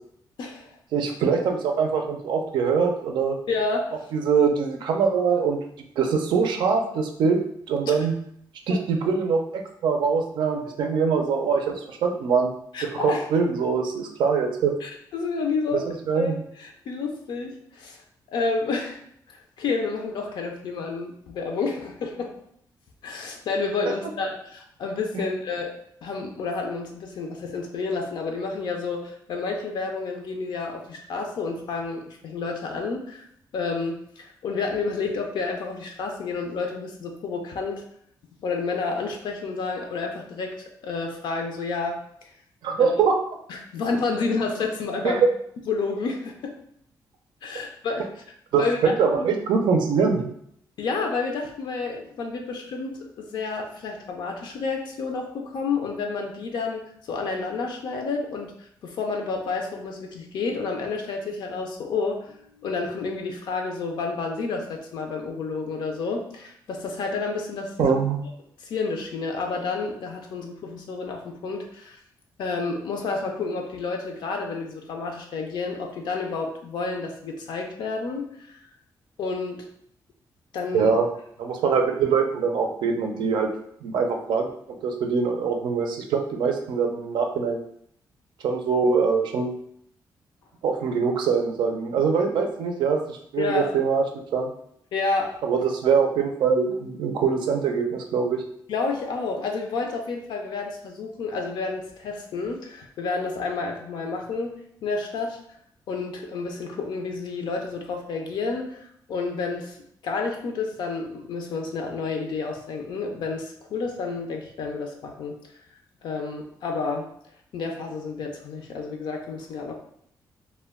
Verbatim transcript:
Ich, vielleicht habe ich es auch einfach nicht so oft gehört oder Ja. auch diese, diese Kamera und das ist so scharf, das Bild, und dann sticht die Brille noch extra raus. Ne? Und ich denke mir immer so, oh, ich habe es verstanden, Mann. Ich brauche Brillen, so, es ist klar jetzt. Das ist mir noch nie so Das ist echt geil. aufgefallen. Wie lustig. Ähm, okay, wir machen noch keine Fehmarn-Werbung. Nein, wir wollten uns da ein bisschen, äh, haben, oder hatten uns ein bisschen, was heißt inspirieren lassen, aber die machen ja so, bei manchen Werbungen gehen die ja auf die Straße und fragen, sprechen Leute an. Ähm, und wir hatten überlegt, ob wir einfach auf die Straße gehen und Leute ein bisschen so provokant oder die Männer ansprechen und sagen, oder einfach direkt äh, fragen, so ja, äh, wann waren Sie denn das letzte Mal beim Urologen? weil, weil Das wir könnte aber echt gut funktionieren. Ja, weil wir dachten, weil man wird bestimmt sehr vielleicht dramatische Reaktionen auch bekommen, und wenn man die dann so aneinander schneidet und bevor man überhaupt weiß, worum es wirklich geht, und am Ende stellt sich heraus so, oh, und dann kommt irgendwie die Frage so, wann waren Sie das letzte Mal beim Urologen oder so, dass das halt dann ein bisschen das diese Ja. provozierende Schiene, aber dann, da hatte unsere Professorin auch einen Punkt, ähm, muss man erstmal gucken, ob die Leute, gerade wenn die so dramatisch reagieren, ob die dann überhaupt wollen, dass sie gezeigt werden, und dann, Ja, da muss man halt mit den Leuten dann auch reden und die halt einfach fragen, ob das für die in Ordnung ist. Ich glaube, die meisten werden im Nachhinein schon so, äh, schon offen genug sein und sagen, also we- weißt du nicht, ja, es ist ein schwieriges ja, Thema, stimmt schon. ja, Aber das wäre auf jeden Fall ein, ein cooles Endergebnis, glaube ich. glaube ich auch. Also wir wollen es auf jeden Fall, wir werden es versuchen, also wir werden es testen. Wir werden das einmal einfach mal machen in der Stadt und ein bisschen gucken, wie die Leute so drauf reagieren. Und wenn es gar nicht gut ist, dann müssen wir uns eine neue Idee ausdenken. Wenn es cool ist, dann denke ich, werden wir das machen. Ähm, aber in der Phase sind wir jetzt noch nicht. Also wie gesagt, wir müssen ja noch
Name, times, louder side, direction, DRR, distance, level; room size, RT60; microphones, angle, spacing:
voice 1, 0.9-3.4 4.1-5.6 6.0-7.4 7.7-8.1 8.7-9.4 9.8-12.5 13.0-14.7 16.1-16.4 42.6-43.2 45.0-45.2 48.5-50.3 67.8-68.3 80.7-81.1 81.4-83.5 83.8-84.5 84.8-87.6 88.4-89.6 90.6-94.0 94.3-94.5 95.4-98.4, right 5 dB, 85° right, 4 dB, 0.4 m, -23 dB
voice 2, 3.5-3.9 7.8-7.9 8.7-8.8 12.7-13.2 14.8-15.9 16.1-18.0 18.3-19.0 19.3-22.3 23.0-25.7 26.0-33.2 33.5-37.8 38.4-40.6 40.8-42.3 42.8-42.9 43.5-45.2 45.7-46.5 47.4-48.1 48.5-49.3 50.8-56.8 57.1-68.0 68.6-72.0 72.4-78.6 79.2-79.6 80.5-81.0 93.4-93.7 94.9-95.3 98.7-105.4 105.9-109.8 110.0-115.4 116.0-117.1 117.5-119.7, left 4 dB, 80° left, 2 dB, 0.4 m, -30 dB
2.2 x 2.1 x 3.4 m, 0.69 s
cardioid pair, 100°, 8 cm